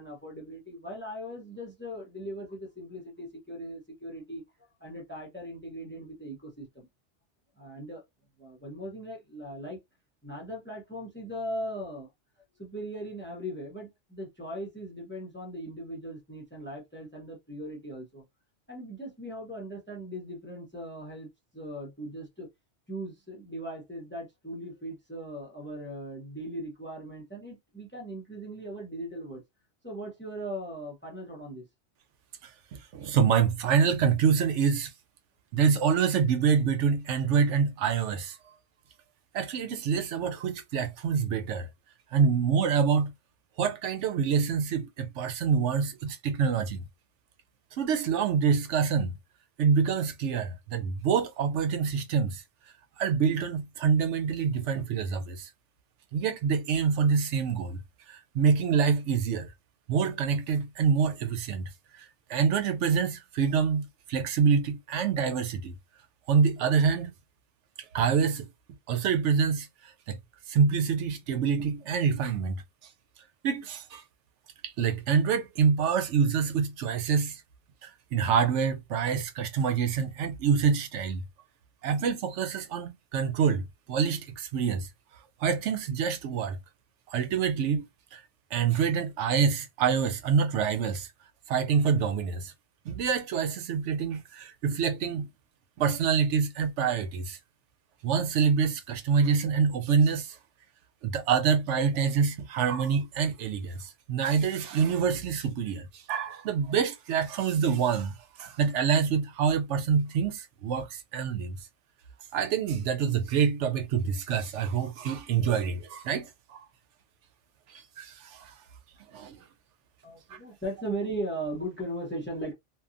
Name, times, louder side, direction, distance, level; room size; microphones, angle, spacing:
voice 1, 0.0-4.4 4.8-6.9 7.6-8.0 8.4-9.8 10.2-12.1 12.6-18.2 18.7-22.5 22.9-29.4 29.8-31.7 120.0-122.5, right 1 dB, 10° left, 0.7 m, -38 dB
voice 2, 32.4-34.9 35.5-38.4 39.3-41.7 42.1-43.1 43.6-46.8 47.8-49.1 49.6-52.4 53.0-55.5 56.1-57.8 58.1-59.5 59.9-65.8 66.3-67.1 67.9-68.5 68.9-70.2 70.5-72.6 73.4-74.0 74.6-77.4 77.8-81.2 81.8-84.9 85.4-86.6 87.1-87.9 88.1-88.2 88.5-91.1 91.5-92.5 92.9-95.3 95.8-97.4 98.0-100.4 101.0-111.6 112.3-116.6 117.7-118.5 119.1-119.4 120.3-120.4, right 6 dB, 80° right, 0.9 m, -26 dB
2.8 x 2.2 x 2.4 m
omnidirectional pair, 1.2 m